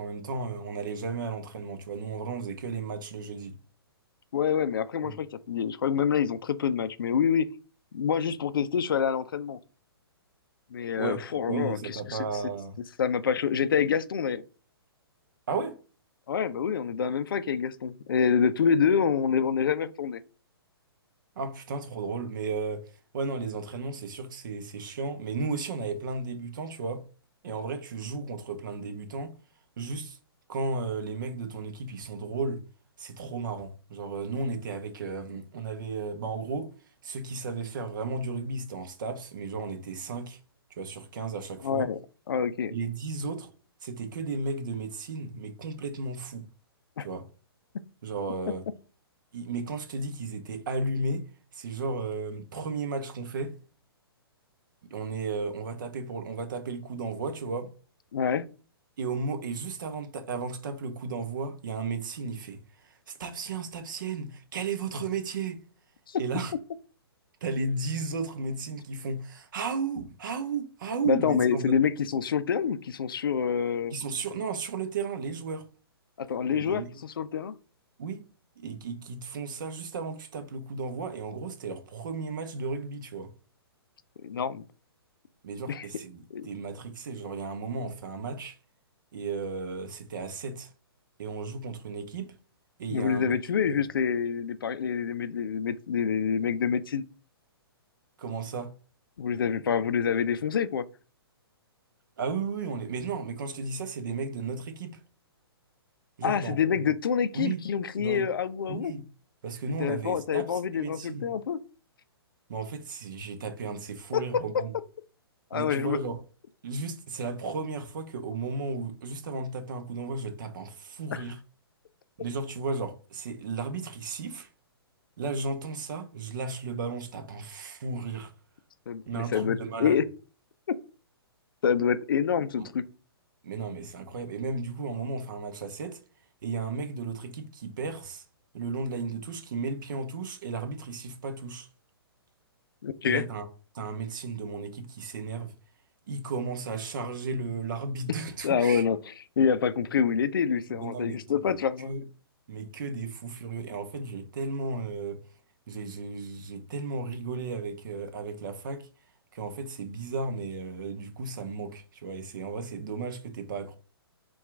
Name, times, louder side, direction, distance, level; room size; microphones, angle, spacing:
voice 1, 0.0-3.6 5.0-5.1 10.9-12.8 15.5-15.8 21.4-27.0 27.4-29.4 29.8-30.2 30.5-32.6 33.0-36.7 37.0-40.4 40.8-41.9 42.7-43.5 43.8-46.4 47.0-47.3 48.0-48.7 49.3-53.6 54.8-57.7 59.0-65.6 66.2-66.5 67.4-71.8 73.9-75.7 76.5-76.9 78.0-78.2 78.6-83.3 85.4-88.6 89.1-90.7 91.2-92.3 92.8-93.3 93.7-93.9 98.2-98.7 102.2-105.0 106.2-106.6 107.3-107.7 108.0-108.2 108.7-109.1 109.4-111.3 112.5-114.7 115.5-116.2 116.6-121.4 122.2-124.5 125.2-128.3 129.1-130.0 132.6-132.7 133.4-136.0 136.4-138.2 138.5-141.7 143.0-143.5 143.7-145.5 146.1-148.8 150.7-152.1 152.5-155.2 155.7-158.9 159.3-163.8, right 4 dB, 50° right, 0.7 m, -34 dB
voice 2, 4.3-7.5 7.9-9.6 10.7-12.2 13.0-14.4 16.3-20.2 41.6-42.0 42.3-42.7 47.0-47.1 58.1-58.5 66.1-66.2 71.1-73.9 76.2-77.5 84.2-84.6 85.7-85.9 86.3-86.5 92.9-97.0 99.2-100.8 106.2-108.9 109.8-111.6 114.1-114.2 115.5-116.0 121.1-121.2 128.9-130.0 130.7-130.8 131.6-132.8 142.8-143.2 148.4-149.0 149.4-151.9, left 7 dB, 60° left, 0.4 m, -27 dB
4.2 x 2.3 x 3.6 m
figure-of-eight pair, 120°, 13 cm